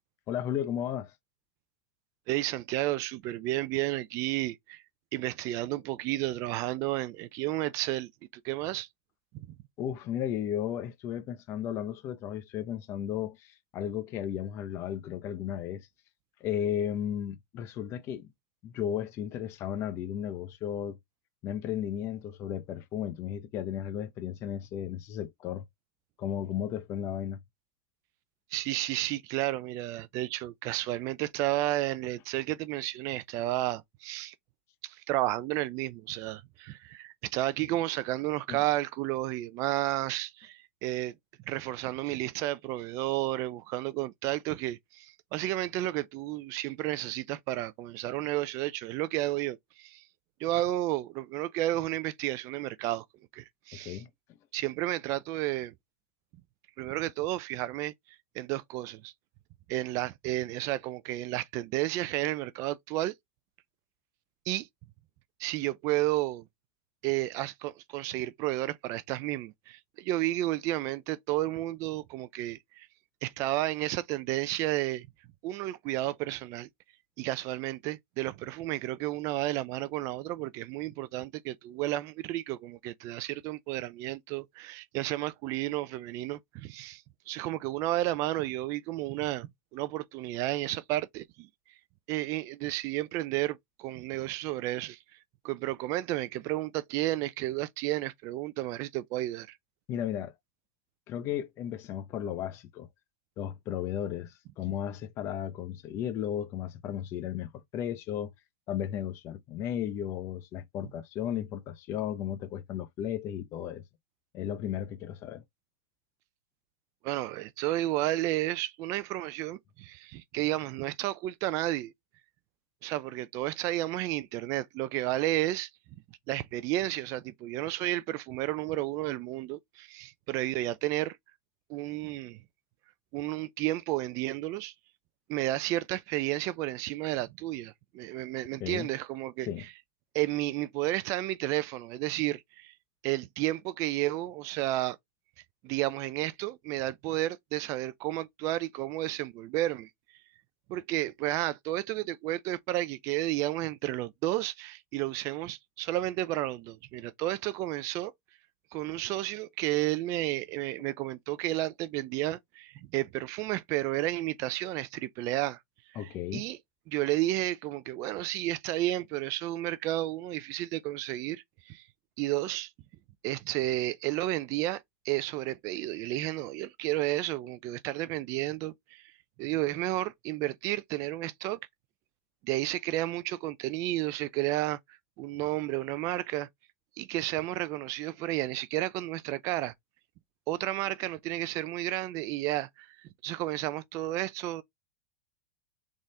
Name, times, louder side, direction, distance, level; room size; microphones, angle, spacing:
voice 1, 0.3-1.1 9.8-15.9 16.4-18.3 18.6-21.0 21.4-25.6 26.2-27.4 38.5-38.6 53.7-54.1 99.9-100.3 101.1-102.9 103.4-108.3 108.7-113.8 114.3-115.4 138.6-138.9 139.4-139.6 166.0-166.5, left 10 dB, 35° left, 0.7 m, -34 dB
voice 2, 2.3-4.8 5.1-8.1 8.4-8.9 9.3-9.5 28.5-34.3 34.8-41.1 41.5-50.0 50.4-53.0 53.3-54.0 54.5-55.7 56.8-57.9 58.3-59.1 59.7-63.1 64.5-64.7 65.4-66.4 67.0-72.9 73.2-75.1 75.4-76.7 77.2-91.5 92.1-95.0 95.4-99.6 117.0-121.9 122.8-125.7 126.3-131.2 131.7-132.4 133.1-134.7 135.3-139.7 140.1-142.7 143.0-145.0 145.6-149.9 150.7-158.1 158.7-165.6 165.9-166.6 166.9-171.8 172.2-172.7 173.2-179.1 179.4-181.6 182.4-184.8 185.2-186.5 187.0-189.7 190.5-193.0 193.2-194.6, right 16 dB, 40° right, 0.4 m, -32 dB
4.0 x 3.6 x 3.2 m
supercardioid pair, 135°, 8 cm